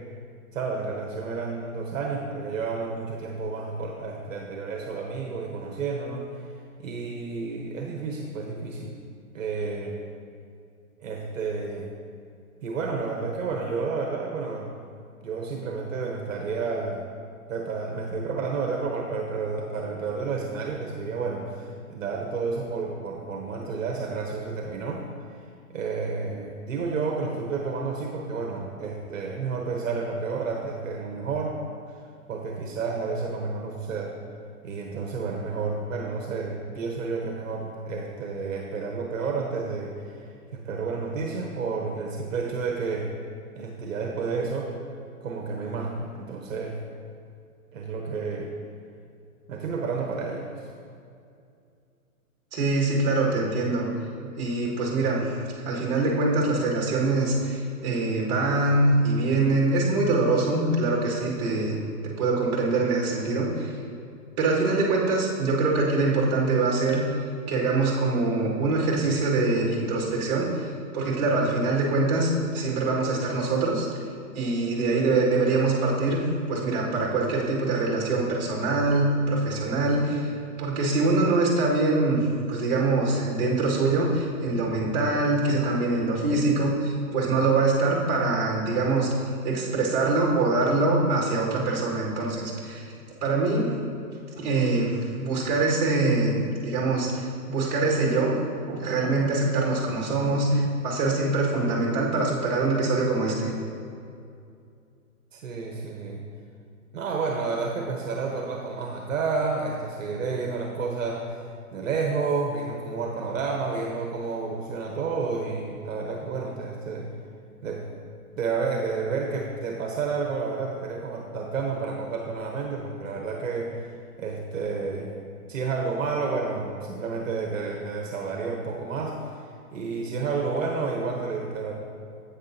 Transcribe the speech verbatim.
¿sabes? La relación eran dos años, pero ya llevábamos mucho tiempo más con, este, anterior a eso, amigos y conociéndonos. Y es difícil, pues difícil. Eh, este, y bueno, la verdad es que, bueno, yo la verdad, bueno, yo simplemente me estaría, prepara- me estoy preparando, ¿verdad? Para, para, para- para el peor de los escenarios, que sería, bueno, dar todo eso por, por, por muerto ya, esa relación se terminó. Eh, digo yo que lo estoy tomando así porque, bueno, este, es mejor pensar en lo peor antes que en lo mejor, porque quizás a veces lo mejor no suceda. Y entonces, bueno, mejor, bueno, no sé, pienso yo que es mejor este, esperar lo peor antes de esperar buenas noticias, por el simple hecho de que este, ya después de eso, como que no hay más. Entonces, es lo que me estoy preparando para ello, pues. Sí, sí, claro, te entiendo. Y pues mira, al final de cuentas las relaciones eh, van y vienen. Es muy doloroso, claro que sí, te, te puedo comprender en ese sentido. Pero al final de cuentas, yo creo que aquí lo importante va a ser que hagamos como un ejercicio de introspección, porque claro, al final de cuentas siempre vamos a estar nosotros y de ahí debe- deberíamos partir, pues mira, para cualquier tipo de relación personal, profesional, porque si uno no está bien, pues digamos, dentro suyo, en lo mental, quizá también en lo físico, pues no lo va a estar para, digamos, expresarlo o darlo hacia otra persona. Entonces, para mí eh, buscar ese, digamos, buscar ese yo, realmente aceptarnos como somos, va a ser siempre fundamental para superar un episodio como este. Sí, sí, sí. No, bueno, la verdad es que pensar otro rato más acá, este, seguiré viendo las cosas de lejos, viendo cómo va el panorama, viendo cómo evoluciona todo y la verdad que bueno, de, este, de, de, haber- de ver que de pasar algo, la verdad te estaré contactando para contarte nuevamente, porque la verdad que este, si es algo malo, bueno, simplemente te- te desahogaría un poco más y si es algo bueno, igual te lo digo.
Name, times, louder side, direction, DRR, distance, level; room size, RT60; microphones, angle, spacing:
voice 1, 0.5-6.5 6.8-9.0 9.3-10.0 11.0-11.9 12.6-14.7 15.2-17.0 17.5-25.0 25.3-25.4 25.7-31.6 31.9-32.0 32.3-34.1 34.6-43.1 43.5-44.7 45.2-46.8 47.7-48.5 49.5-50.7 105.3-106.2 106.9-117.1 117.6-117.8 118.4-125.1 125.5-131.7, right 4 dB, 60° right, 1 dB, 1.0 m, -30 dB
voice 2, 52.5-53.9 54.4-61.8 62.0-63.8 64.4-67.1 67.5-73.9 74.3-80.3 80.6-89.1 89.4-92.8 93.2-93.7 94.4-98.4 98.7-103.5, right 3 dB, 30° right, -3 dB, 1.7 m, -24 dB
10.0 x 8.2 x 2.7 m, 2.5 s
hypercardioid pair, 165°, 44 cm